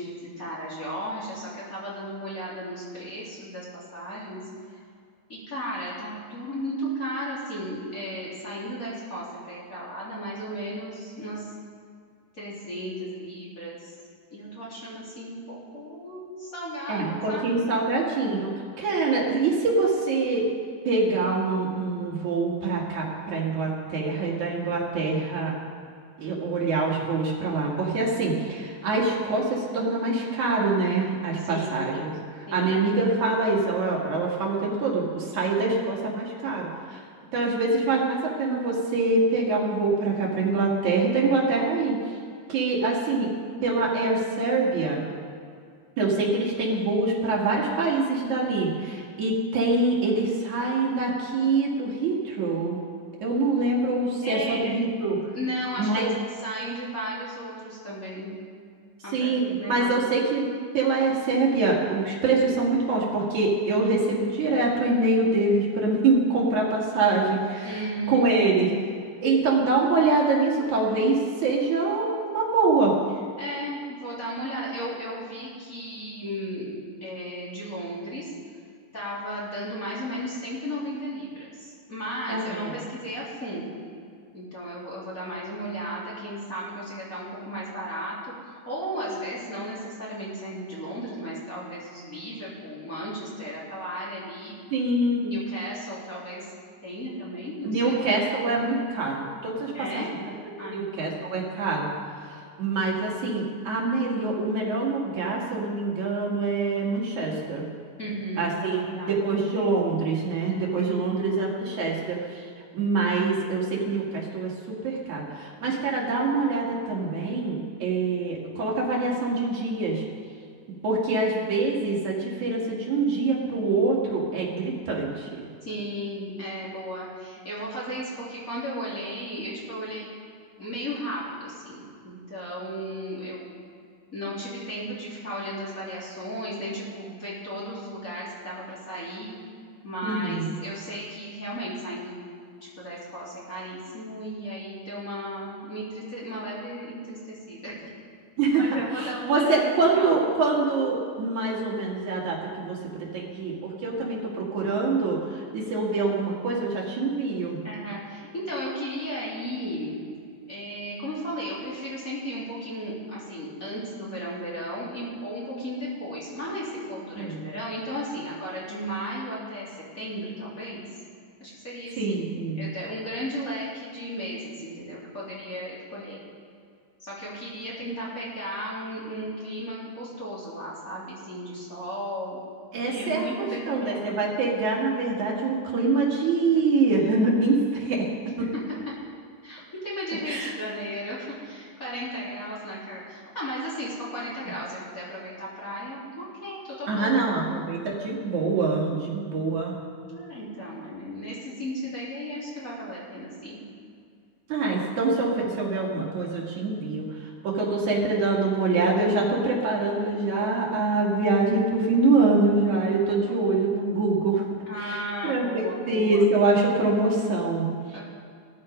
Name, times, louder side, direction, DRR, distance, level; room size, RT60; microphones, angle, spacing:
voice 1, 0.0-3.7 3.9-4.4 5.3-11.5 12.4-13.9 14.3-17.7 31.5-31.8 32.5-32.8 54.2-54.7 55.3-56.1 56.4-58.3 59.0-60.0 67.6-68.7 73.4-76.7 77.0-78.3 78.9-83.7 84.3-88.1 88.4-94.6 95.2-96.4 96.8-98.0 99.7-100.1 100.6-101.3 108.0-109.3 110.7-111.2 125.6-130.1 130.6-133.5 134.1-139.4 139.8-142.2 142.6-147.9 148.6-150.3 157.6-160.0 160.5-169.7 169.9-170.9 171.4-176.2 177.0-182.4 182.8-184.0 189.4-197.6 200.1-203.7 214.7-216.3 217.9-218.0, equal, 25° left, -7 dB, 3.7 m, -35 dB
voice 2, 16.9-18.5 18.8-20.5 20.9-25.5 26.2-37.0 37.3-42.0 42.5-43.3 43.6-45.0 46.0-52.8 53.2-55.2 55.8-56.1 59.1-60.5 60.7-67.7 68.1-68.7 69.2-72.9 82.3-82.8 94.7-95.2 97.6-100.2 100.7-101.9 102.2-107.6 108.4-112.4 112.7-120.0 120.8-125.4 140.0-140.5 148.4-152.8 153.1-157.6 167.2-167.4 172.0-172.6 182.7-188.0 188.3-188.5 190.3-190.5 196.9-199.7 204.5-207.1 207.4-214.4 214.8-217.7, right 3 dB, 70° right, -3 dB, 3.6 m, -25 dB
18.0 x 14.0 x 5.3 m, 2.2 s
omnidirectional pair, 3.6 m